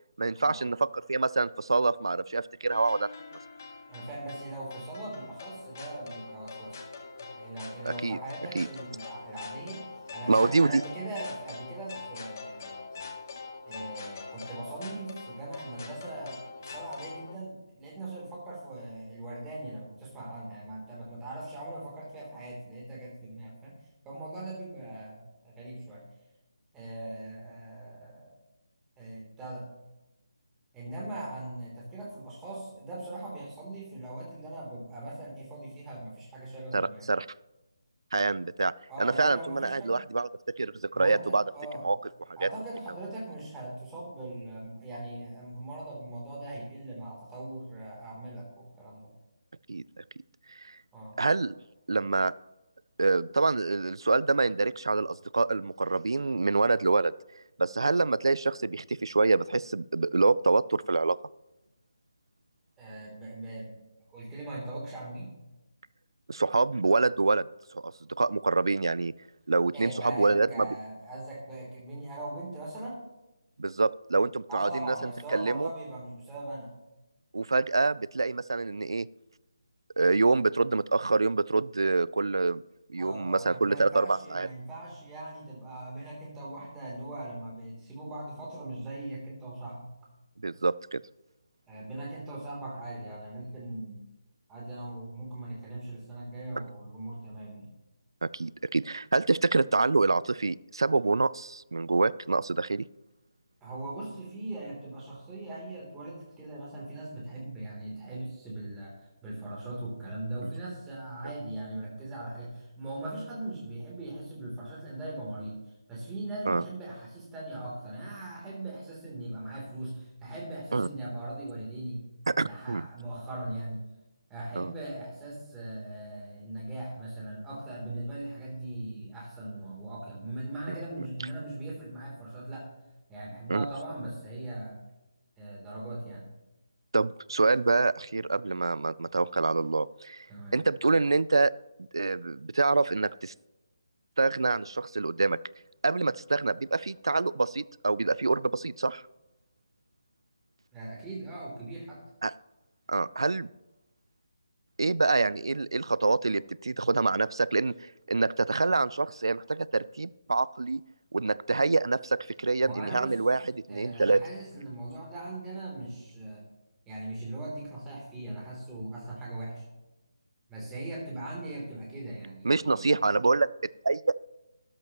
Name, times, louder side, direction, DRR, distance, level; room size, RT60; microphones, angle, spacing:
voice 1, 0.2-3.1 8.0-8.2 8.5-8.7 10.3-10.8 36.7-37.3 38.1-38.7 39.0-40.3 40.6-41.4 41.8-42.0 42.4-42.5 49.7-50.0 50.6-50.8 51.2-51.5 51.9-52.3 53.0-57.1 57.6-61.2 66.3-67.5 67.7-69.1 69.5-70.7 73.6-75.7 77.3-79.1 80.0-82.6 82.9-84.5 90.4-91.0 98.2-102.8 110.4-110.5 116.5-116.6 120.7-120.9 122.3-122.9 124.6-124.7 133.5-133.7 136.9-140.3 140.5-141.5 141.9-143.3 144.2-145.4 145.8-149.0 152.2-152.3 152.9-153.5 154.8-160.8 161.1-164.2 172.4-173.5 173.8-174.1, right 3 dB, 80° right, 20 dB, 0.4 m, -26 dB
sound 1, 2.7-17.4, left 4 dB, 40° left, 1.7 m, -44 dB
voice 2, 3.9-6.8 7.2-9.8 10.1-12.8 13.6-23.7 24.0-26.0 26.7-28.4 29.0-29.7 30.7-37.1 38.9-40.0 40.9-41.9 42.4-49.1 50.9-51.2 62.8-63.8 64.1-65.3 69.7-73.0 74.5-76.7 83.0-89.9 91.7-94.0 94.5-97.7 103.6-108.9 109.2-115.6 115.9-122.0 122.4-123.8 124.3-132.7 133.1-134.8 135.4-136.3 140.3-140.6 150.7-152.0 162.6-163.2 163.7-166.5 166.9-169.7 170.5-173.0, right 2 dB, 10° right, -4 dB, 3.2 m, -40 dB
13.5 x 12.0 x 3.0 m, 0.99 s
figure-of-eight pair, 165°, 2 cm